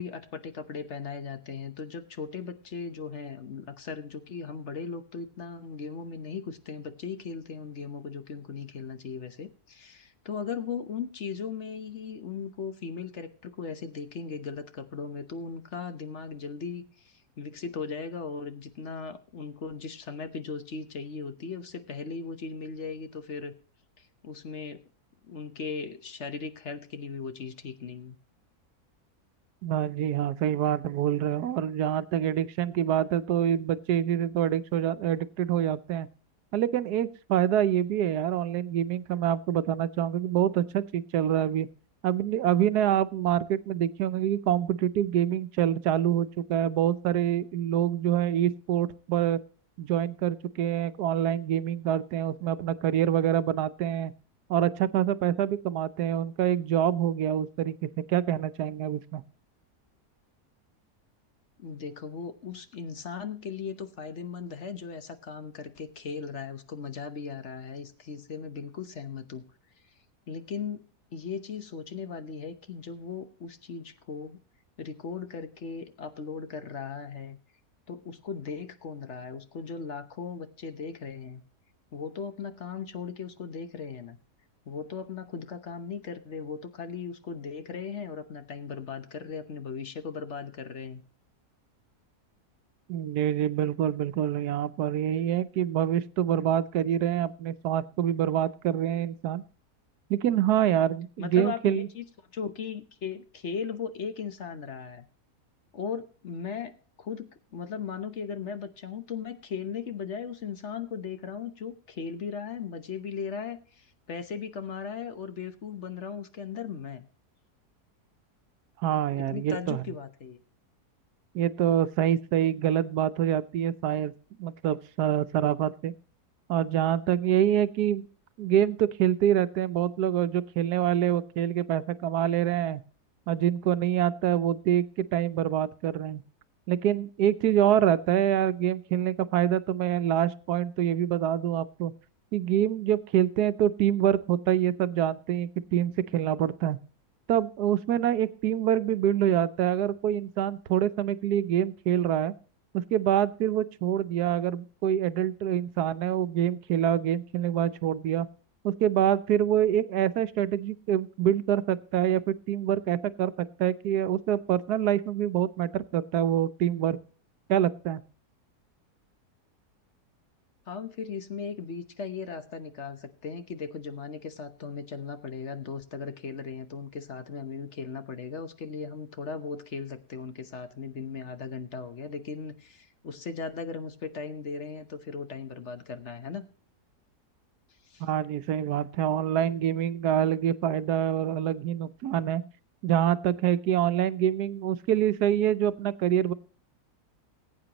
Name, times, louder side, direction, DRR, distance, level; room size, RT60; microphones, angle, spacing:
voice 1, 0.0-23.5 24.0-24.8 25.3-28.2 61.6-69.5 70.3-70.9 71.1-74.4 74.8-77.4 77.9-81.4 81.9-84.2 84.7-91.0 101.2-102.0 102.3-105.1 105.7-106.7 107.0-117.1 119.3-120.4 170.7-186.4 187.8-188.1, left 6 dB, 50° left, 10 dB, 1.2 m, -37 dB
voice 2, 29.6-36.1 36.5-41.7 42.0-49.4 49.8-54.1 54.5-59.2 92.9-99.4 100.1-101.9 118.8-119.8 121.3-124.1 124.4-125.9 126.5-128.1 128.4-132.8 133.3-136.2 136.7-141.9 142.3-146.8 147.3-152.3 152.7-158.3 158.6-167.0 167.5-168.0 188.0-192.5 192.8-196.3, right 10 dB, 80° right, 14 dB, 1.2 m, -26 dB
20.0 x 8.7 x 2.9 m, 0.40 s
omnidirectional pair, 1.7 m